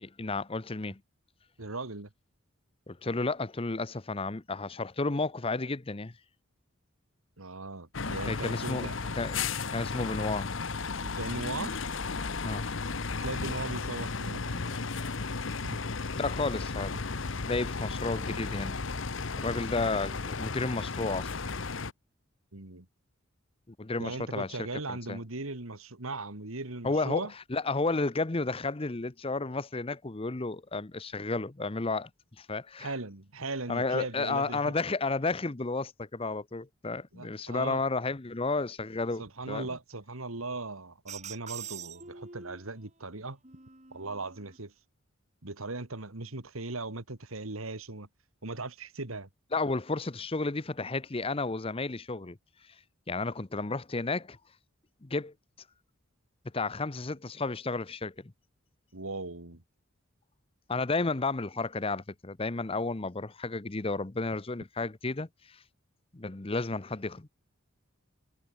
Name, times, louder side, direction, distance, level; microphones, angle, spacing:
voice 1, 0.0-1.0 2.9-6.1 8.3-8.9 9.1-9.5 9.7-10.5 12.4-12.6 16.1-17.0 17.4-18.8 19.4-21.3 23.7-24.6 24.9-25.2 26.8-32.1 32.4-32.9 33.7-39.7 49.5-52.4 53.1-54.4 55.0-55.3 56.5-58.3 60.7-65.6 66.1-67.3, left 3 dB, 25° left, 0.8 m, -32 dB
voice 2, 1.6-2.1 7.4-9.1 11.0-11.7 13.2-14.8 15.6-15.8 22.5-22.9 24.0-27.3 32.8-34.6 37.1-37.8 39.2-43.4 43.9-44.7 45.4-48.1 48.4-49.3 58.9-59.6, right 3 dB, 85° right, 2.4 m, -38 dB
sound 1, 7.9-21.9, left 4 dB, 65° left, 1.1 m, -34 dB
sound 2, 41.1-42.8 43.4-44.6, right 7 dB, 35° right, 5.5 m, -45 dB
head